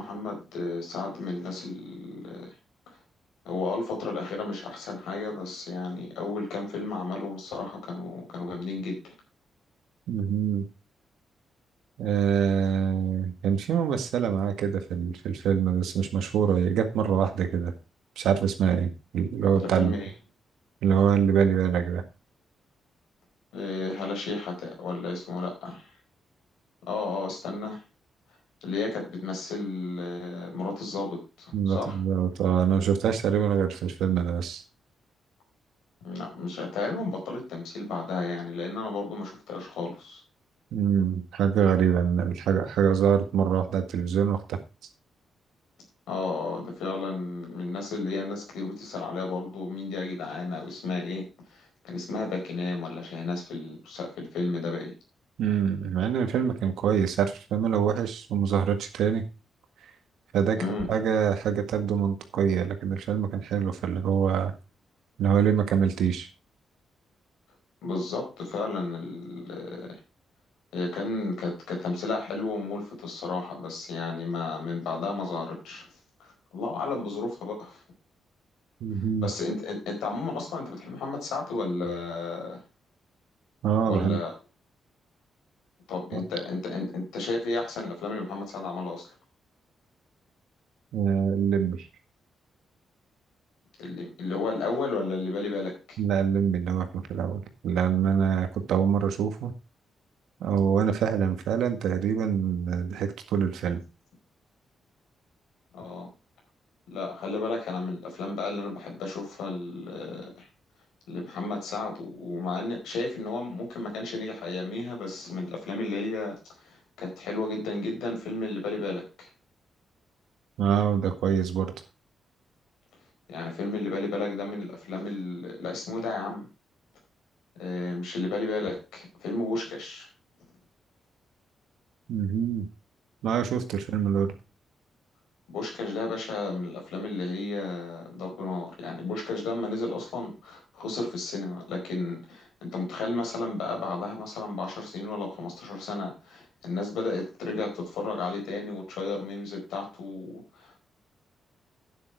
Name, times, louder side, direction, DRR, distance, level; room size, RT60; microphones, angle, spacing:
voice 1, 0.0-2.5 2.9-3.0 3.4-9.1 19.5-20.1 23.5-25.9 26.9-27.8 28.6-32.0 36.0-40.2 46.1-51.2 51.5-54.9 60.6-60.9 67.8-70.0 70.7-75.9 76.2-77.8 79.2-82.6 83.8-84.3 85.9-89.1 93.8-96.0 105.7-106.1 106.9-110.5 111.1-119.3 123.3-126.4 127.6-130.1 135.5-150.8, left 3 dB, 85° left, 2 dB, 4.7 m, -33 dB
voice 2, 10.1-10.7 12.0-17.7 18.2-19.9 20.8-22.0 31.5-34.6 40.7-44.6 55.4-59.2 60.3-60.6 60.9-64.5 65.2-66.3 78.8-79.3 83.6-84.2 86.1-86.3 90.9-91.9 96.0-99.5 100.4-103.8 120.6-121.7 132.1-132.7 133.2-134.3, right 7 dB, 80° right, 7 dB, 1.7 m, -25 dB
9.5 x 7.8 x 4.7 m, 0.30 s
supercardioid pair, 55°, 0 cm